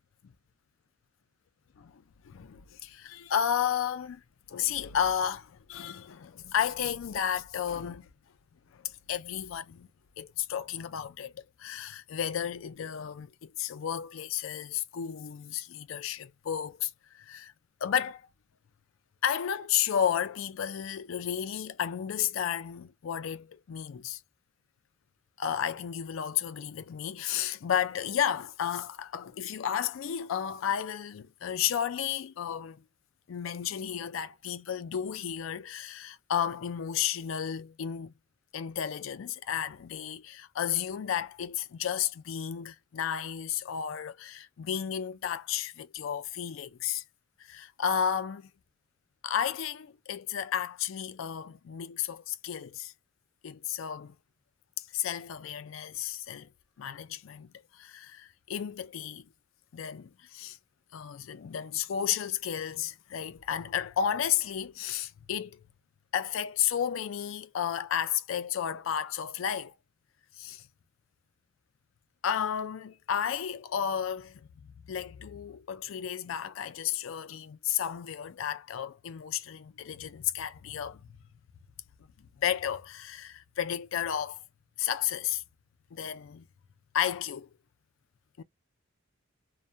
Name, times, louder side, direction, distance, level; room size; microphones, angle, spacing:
voice 1, 1.9-4.2 4.5-8.1 8.7-9.9 10.2-17.5 17.8-18.3 19.2-24.2 25.4-32.8 33.3-38.1 38.5-47.0 47.4-48.5 49.2-52.9 53.4-54.2 54.9-56.5 56.8-59.3 59.7-60.6 60.9-65.6 66.1-69.7 70.4-70.7 72.2-81.1 82.4-84.4 84.8-85.4 85.9-86.4 86.9-87.5 88.4-88.5, left 9 dB, 70° left, 0.4 m, -32 dB
2.2 x 2.2 x 2.6 m
head